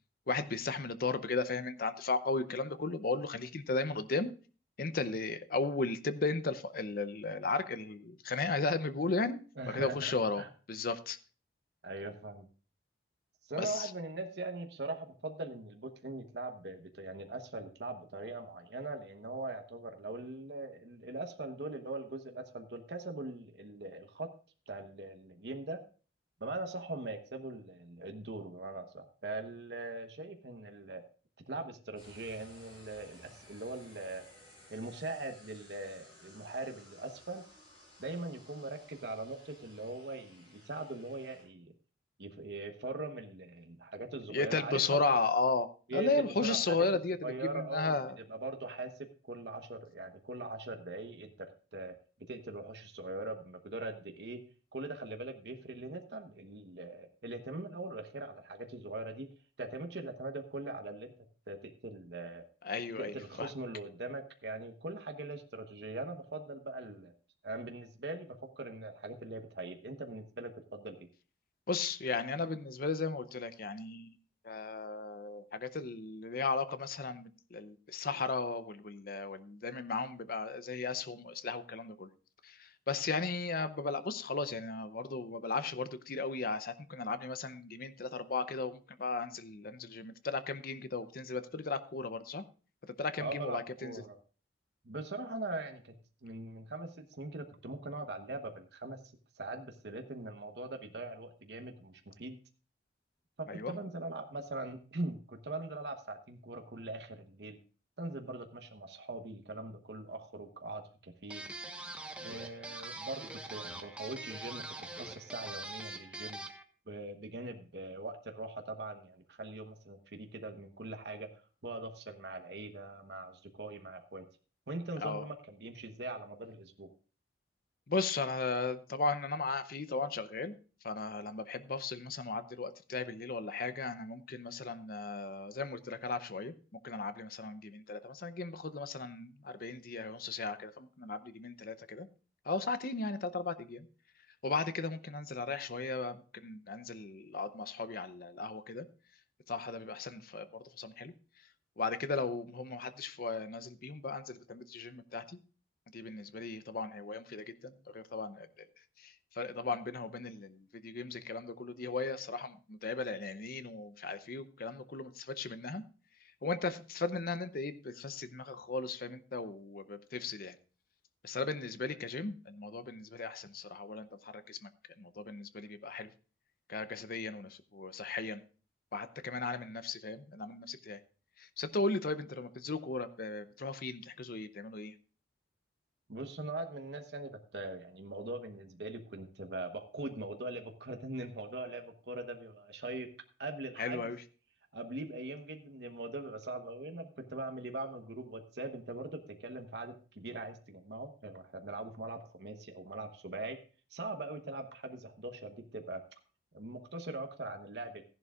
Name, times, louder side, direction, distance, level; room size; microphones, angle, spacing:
voice 1, 0.3-4.3 4.8-9.4 9.7-11.2 13.6-13.9 44.3-48.1 62.6-63.5 71.7-74.2 74.4-82.1 82.4-92.4 92.8-93.9 103.5-103.7 125.0-125.2 127.9-130.5 130.8-142.1 142.5-143.9 144.4-148.9 149.5-150.5 150.8-151.1 151.8-155.4 155.9-158.5 159.0-165.8 166.4-170.6 171.2-174.7 175.0-176.1 176.7-178.4 178.9-181.0 181.4-184.9 193.8-194.2, left 3 dB, 55° left, 0.7 m, -36 dB
voice 2, 9.6-10.5 11.8-12.5 13.5-24.3 24.7-25.8 26.4-31.0 31.5-34.3 34.7-37.4 38.0-41.7 42.2-45.0 45.9-46.8 47.2-51.9 52.3-54.4 54.7-59.3 59.6-61.1 61.5-62.4 63.0-67.1 67.4-71.1 93.2-94.2 94.8-95.9 96.2-99.0 99.4-102.4 103.4-107.6 108.0-111.4 112.2-114.6 114.9-116.4 116.9-121.3 121.6-124.2 124.7-126.9 186.1-193.1 193.4-194.1 194.7-203.6 203.9-206.0 206.5-208.0, right 2 dB, 70° right, 1.1 m, -41 dB
Boom Drop, 32.0-41.4, left 1 dB, 30° left, 6.3 m, -58 dB
sound 1, 111.3-116.6, right 2 dB, 5° right, 1.1 m, -44 dB
15.0 x 11.0 x 2.4 m
head